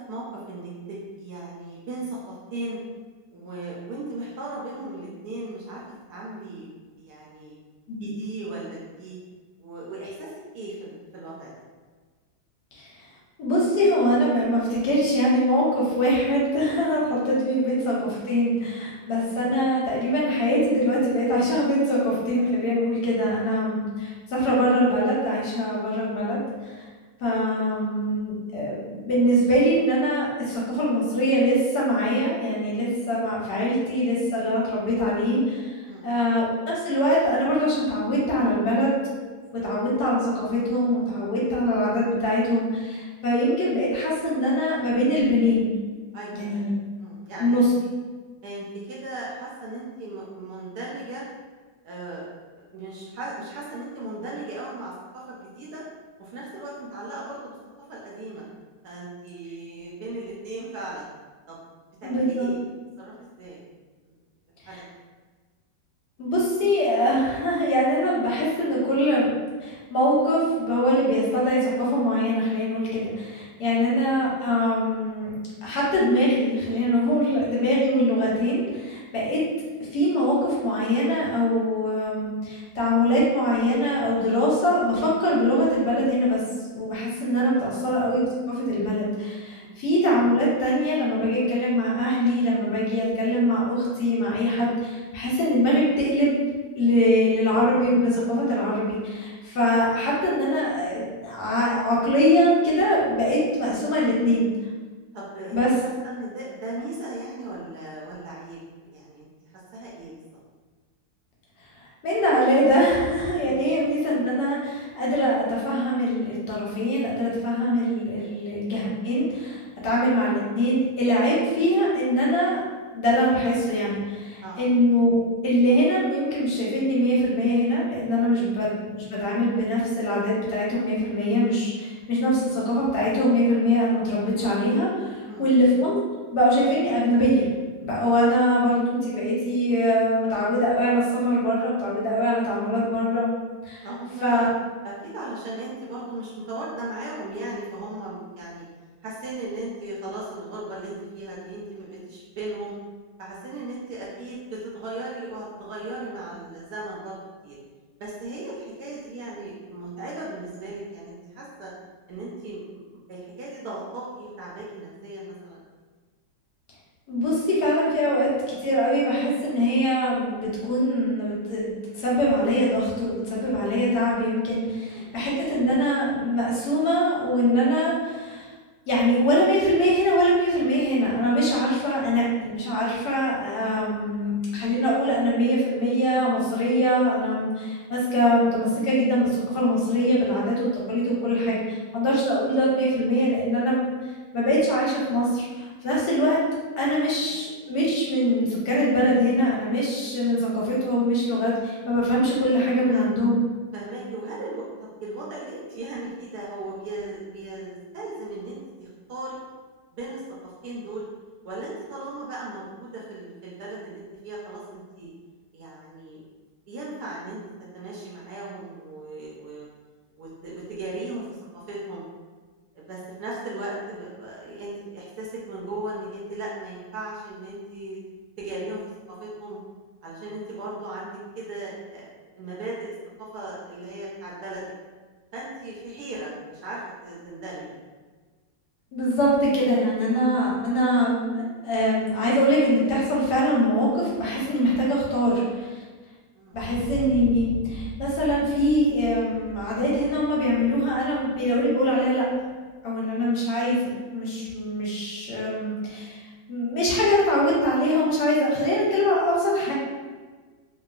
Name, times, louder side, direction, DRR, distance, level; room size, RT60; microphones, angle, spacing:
voice 1, 0.0-2.8 3.3-5.8 6.1-6.7 7.0-7.5 8.0-9.2 9.6-11.5 18.7-19.1 35.8-36.2 46.1-46.6 47.0-47.9 48.4-51.2 51.8-52.3 52.7-55.8 56.2-57.6 57.9-58.5 58.8-61.0 61.5-61.6 62.0-62.6 63.0-63.6 64.0-64.1 64.7-64.8 73.5-73.7 87.6-87.8 89.5-89.8 96.9-97.3 105.1-109.3 109.7-110.1 113.4-113.6 118.2-118.4 119.7-119.9 124.4-124.6 135.2-135.5 143.8-144.5 145.0-148.6 149.0-152.7 153.2-157.2 157.4-157.6 158.0-161.7 162.1-162.8 163.1-165.6 174.9-175.2 181.5-181.8 197.2-197.3 202.6-203.0 203.7-209.4 209.9-211.1 211.4-215.1 215.5-216.2 216.7-217.4 217.7-219.7 220.2-222.0 222.7-228.0 228.4-229.6 230.0-232.1 232.4-232.9 233.2-234.6 235.3-237.8 239.8-239.9 246.3-246.6, right 2 dB, 70° right, -5 dB, 1.0 m, -37 dB
voice 2, 13.4-26.9 27.2-39.0 39.5-45.7 46.3-46.7 47.4-47.7 62.0-62.5 66.2-69.3 69.6-79.4 79.9-86.4 86.7-96.4 96.8-104.5 105.5-105.7 112.0-122.6 122.9-128.7 129.0-136.0 136.3-137.5 137.8-143.3 143.6-143.9 144.2-144.5 167.1-178.5 178.9-193.8 194.3-196.4 196.8-203.4 238.9-245.8 246.5-252.3 252.8-256.2 256.5-259.7, equal, 75° left, -5 dB, 1.1 m, -23 dB
sound 1, 246.5-252.0, right 1 dB, 20° right, 0.7 m, -39 dB
2.8 x 2.3 x 2.3 m, 1.4 s
omnidirectional pair, 2.0 m